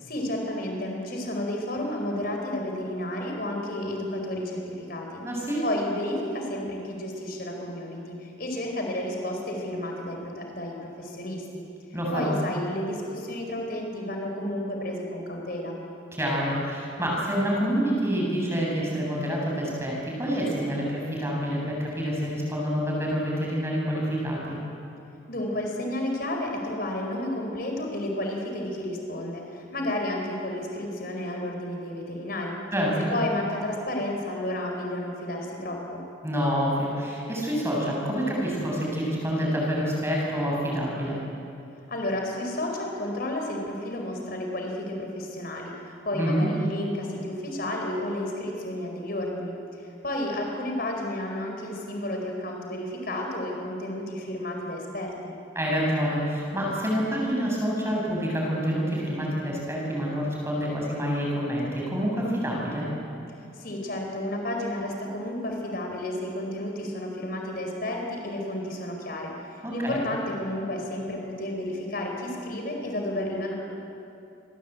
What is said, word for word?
Sì, certamente, ci sono dei forum moderati da veterinari o anche educatori certificati. Ah Poi sì? verifica sempre chi gestisce la community e cerca delle risposte firmate dai, prota- dai professionisti. Lo Poi, farò. sai, le discussioni tra utenti vanno comunque prese con cautela. Chiaro. Ma se una community dice di essere moderata da esperti, qual è il segnale più affidabile per capire se rispondono davvero veterinari qualificati? Dunque, il segnale chiave è trovare il nome completo e le qualifiche di chi risponde, magari anche con l'iscrizione all'ordine dei veterinari. Se Certo. poi manca trasparenza, allora meglio non fidarsi troppo. No, ovvio. E sui social come capisco se chi risponde è davvero esperto o affidabile? Allora, sui social controlla se il profilo mostra le qualifiche professionali, poi magari il Mhm. link a siti ufficiali o le iscrizioni a degli ordini. Poi alcune pagine hanno anche il simbolo di account verificato e contenuti firmati da esperti. Hai ragione. Ma se una pagina social pubblica contenuti firmati da esperti ma non risponde quasi mai ai commenti, è comunque affidabile? Sì, certo, una pagina resta comunque affidabile se i contenuti sono firmati da esperti e le fonti sono chiare. Ok. L'importante comunque è sempre poter verificare chi scrive e da dove arrivano.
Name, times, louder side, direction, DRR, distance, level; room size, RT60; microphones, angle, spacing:
voice 1, 0.0-5.2 5.6-11.6 12.1-15.8 25.3-32.5 33.1-36.0 41.9-55.3 63.6-73.6, left 1 dB, 50° left, 1 dB, 4.8 m, -32 dB
voice 2, 5.2-5.6 11.9-12.3 16.1-24.6 32.7-33.1 36.2-41.2 46.1-46.5 55.5-62.9 69.6-70.0, equal, 15° right, -3 dB, 7.8 m, -27 dB
28.0 x 24.0 x 8.4 m, 2.7 s
head